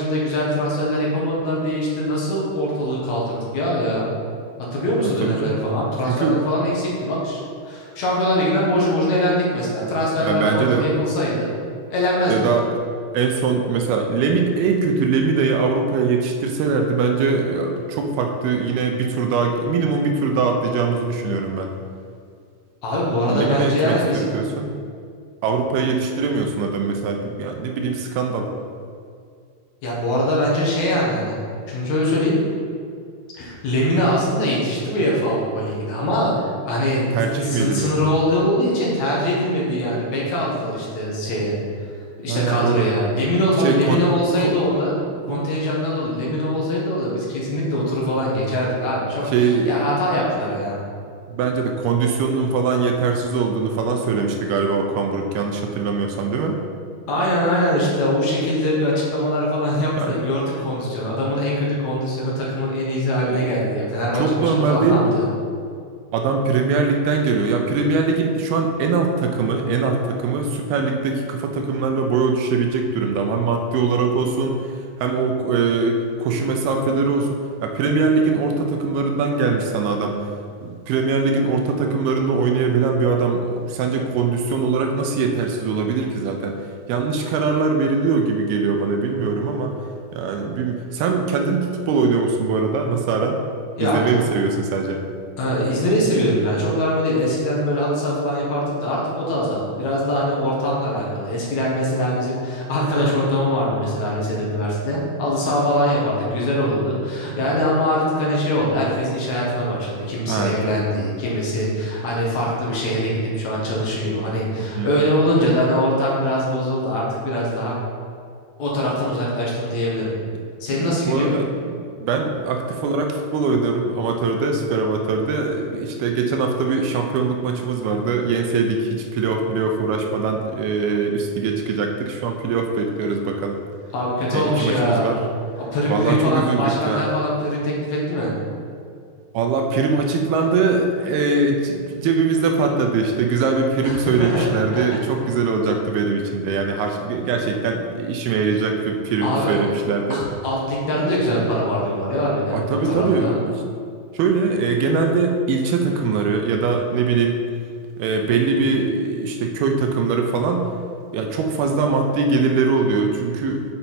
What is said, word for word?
güzel transferler yapamadılar diye işte nasıl ortalığı kaldırdık ya ya. Hatırlıyor musun Tabii dönemleri canım. falan? Çünkü Transferler falan eksikti bak. Şampiyonlar Ligi'nden boşu boşuna elendik mesela. yani Transferler bence de zamanında yapılsaydı ya elenmezdik. da en son mesela Lemid en kötü Lemida'yı Avrupa'ya yetiştirselerdi bence e, çok farklı yine bir tur daha minimum bir tur daha atlayacağımızı düşünüyorum ben. Abi bu arada Lemida'yı bence transfer herkes ediyorsun. Avrupa'ya yetiştiremiyorsun adam mesela yani ne bileyim skandal. ya bu arada bence şey yani hani şimdi şöyle söyleyeyim. Lemina aslında yetişti UEFA Avrupa Ligi'ne ama hani Tercih mi sı- edilmedi? sınırı olduğu için tercih edilmedi yani. Bek aldılar işte şeye. İşte Ha. kadroya. Lemina, Şey Lemina kon, olsaydı ko- orada kontenjandan dolayı Lemina olsaydı orada biz kesinlikle o turu falan geçerdik abi. Çok şey ya hata yaptılar yani. bence de kondisyonunun falan yetersiz olduğunu falan söylemişti galiba Okan Buruk yanlış hatırlamıyorsam değil mi? Aynen aynen işte o şekilde bir açıklamalar falan yaptı. Yani Gördük kondisyonu. Adamın en kötü kondisyonu takımın en iyisi haline geldi. Yani Fenerbahçe çok maçında normal değil falan mi? yaptı. Adam Premier Lig'den geliyor. Ya Premier Lig'in şu an en alt takımı, en alt takımı Süper Lig'deki kafa takımlarla boy ölçüşebilecek durumda. Hem maddi olarak olsun, hem o e, koşu mesafeleri olsun. Ya Premier Lig'in orta takımlarından gelmiş sana adam. Premier Lig'in orta takımlarında oynayabilen bir adam sence kondisyon olarak nasıl yetersiz olabilir ki zaten? Yanlış kararlar veriliyor gibi geliyor bana bilmiyorum ama yani bir- sen kendin futbol oynuyor musun bu arada? Nasıl ara? İzlemeyi mi Ya seviyorsun sence? Ha, izlemeyi seviyorum ben. Çok önemli değil. Eskiden böyle halı saha falan yapardık da artık o da azaldı. Biraz daha hani ortamla alakalı. Eskiden mesela bizim arkadaş ortamı vardı mesela lisede, üniversite. Halı saha falan yapardık. Güzel olurdu. Yani ama artık hani şey oldu. Herkes iş hayatına başladı. Kimisi Aynen. evlendi. Kimisi hani farklı bir şehre gidip şu an çalışıyor. Hani öyle Hmm. olunca da hani ortam biraz bozuldu. Artık biraz daha o taraftan uzaklaştım diyebilirim. Senin nasıl Bu gidiyor? arada ben aktif olarak futbol oynuyorum amatörde, süper amatörde. İşte geçen hafta bir şampiyonluk maçımız vardı. Yenseydik hiç playoff playoff uğraşmadan eee üst lige çıkacaktık. Şu an playoff bekliyoruz bakalım. Abi kötü E, iki olmuş maçımız var. ya. O prim prim Vallahi çok falan üzüldük başkanlar ya. falan prim teklif etti mi? Vallahi prim açıklandı. eee, c- cebimizde patladı işte. Güzel bir prim söylemişlerdi. Çok güzel olacaktı benim için de. Yani har- gerçekten işime yarayacak bir prim Abi söylemişlerdi. alt liglerde de güzel para vardı var ya abi Aa, yani o tabii tabii. tarafta. Şöyle e, genelde ilçe takımları ya da ne bileyim e, belli bir işte köy takımları falan ya çok fazla maddi gelirleri oluyor. Çünkü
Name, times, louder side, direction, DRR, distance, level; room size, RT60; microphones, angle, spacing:
voice 1, 0.0-4.1 4.7-11.5 11.9-12.3 22.8-24.3 29.8-31.4 31.7-32.4 33.3-37.1 37.4-41.6 42.2-44.9 45.3-49.2 49.7-50.8 57.1-65.3 93.8-94.2 95.4-117.8 118.6-120.1 120.6-121.3 133.9-135.2 135.6-138.3 143.8-144.8 149.2-149.6 150.1-153.4, equal, 60° left, -4 dB, 2.3 m, -22 dB
voice 2, 5.2-5.5 6.1-6.4 10.2-10.9 12.3-12.7 13.1-21.7 23.3-24.7 25.4-28.5 37.1-38.0 42.3-42.9 43.6-44.0 44.4-44.5 45.3-45.4 49.3-49.9 51.3-56.6 60.0-60.3 63.3-63.4 64.2-65.2 66.1-80.2 80.6-86.6 86.9-89.7 90.1-93.4 93.8-95.0 110.3-110.9 114.8-114.9 120.7-133.6 134.3-135.2 135.9-137.1 139.3-150.2 152.5-153.4 154.1-157.4 158.0-160.7 161.1-163.7, right 4 dB, 85° right, 3 dB, 2.6 m, -22 dB
8.0 x 5.5 x 4.2 m, 2.2 s
omnidirectional pair, 4.5 m